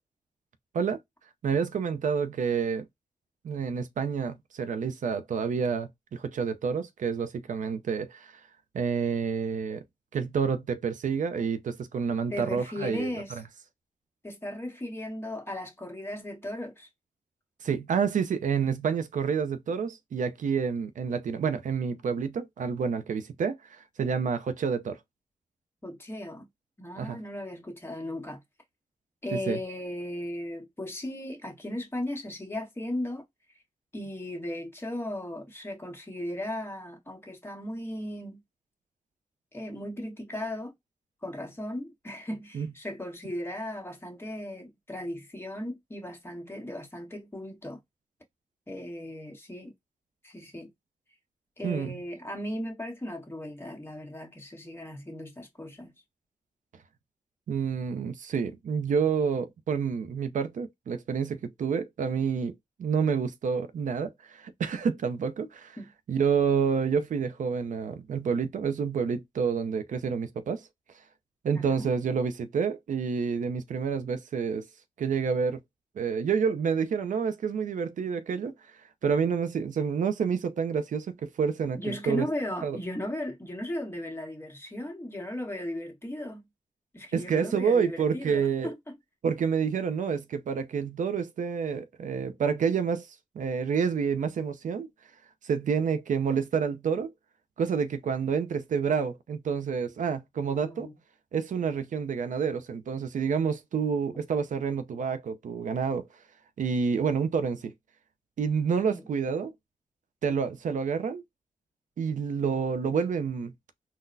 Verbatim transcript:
Hola, me habías comentado que en España se realiza todavía el jocheo de toros, que es básicamente eh, que el toro te persiga y tú estés con una ¿Te manta roja y lo refieres, traes. te estás refiriendo a las corridas de toros? Sí, ah, sí, sí, en España es corridas de toros y aquí en, en Latino, bueno, en mi pueblito, al bueno, al que visité, se llama jocheo de toro. Cocheo. Ah, Ajá, no lo había escuchado nunca. sí, sí. Eh, pues sí, aquí en España se sigue haciendo y de hecho se considera, aunque está muy, eh, muy criticado, con razón, Mm. se considera bastante tradición y bastante, de bastante culto. Eh, sí, sí, sí. Mm. Eh, a mí me parece una crueldad, la verdad, que se sigan haciendo estas cosas. Mm, sí, yo por m- mi parte, la experiencia que tuve, a mí no me gustó nada, tampoco. Yo, yo fui de joven al pueblito, es un pueblito donde crecieron mis papás. Ajá. Entonces yo lo visité y de mis primeras veces que llegué a ver, eh, yo, yo me dijeron, no, es que es muy divertido aquello, pero a mí no, me, se, se- no se me hizo tan gracioso que fuercen a que Yo es el que toro no esté veo, enojado. yo no veo, yo no sé dónde ven la diversión, yo no lo veo divertido. Es que Es yo que a no lo eso veo voy, divertido. porque, porque me dijeron, no, es que para que el toro esté, eh, para que haya más eh, riesgo y más emoción, se tiene que molestar al toro, cosa de que cuando entre esté bravo. Entonces, ah, como dato, Mm. es una región de ganaderos, entonces si digamos tú estabas arreando tu vaca o tu ganado, y bueno, un toro en sí, y no lo has Sí. cuidado, te lo, se lo agarran y lo, lo vuelven.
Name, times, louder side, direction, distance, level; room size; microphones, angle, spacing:
voice 1, 1.4-2.9 3.4-8.4 8.7-9.8 10.1-13.1 17.6-25.0 27.0-27.2 29.3-29.6 42.5-42.7 51.6-52.0 57.5-65.8 66.1-70.7 71.4-74.7 75.0-75.6 76.0-82.3 82.6-82.8 87.1-88.7 89.2-94.9 95.4-97.1 97.6-100.9 101.3-106.1 106.6-107.7 108.4-109.5 110.2-111.2 112.0-113.5, right 6 dB, 75° right, 0.6 m, -28 dB
voice 2, 12.3-13.4 14.2-16.9 25.8-26.5 26.8-28.4 29.2-33.3 33.9-38.4 39.5-40.7 41.2-47.8 48.7-49.7 50.2-50.7 51.6-55.9 65.8-65.9 71.5-71.9 81.7-86.5 86.9-88.9 100.4-100.9 108.8-109.1, left 1 dB, 20° left, 1.4 m, -36 dB
3.9 x 2.1 x 2.6 m
cardioid pair, 80°, 13 cm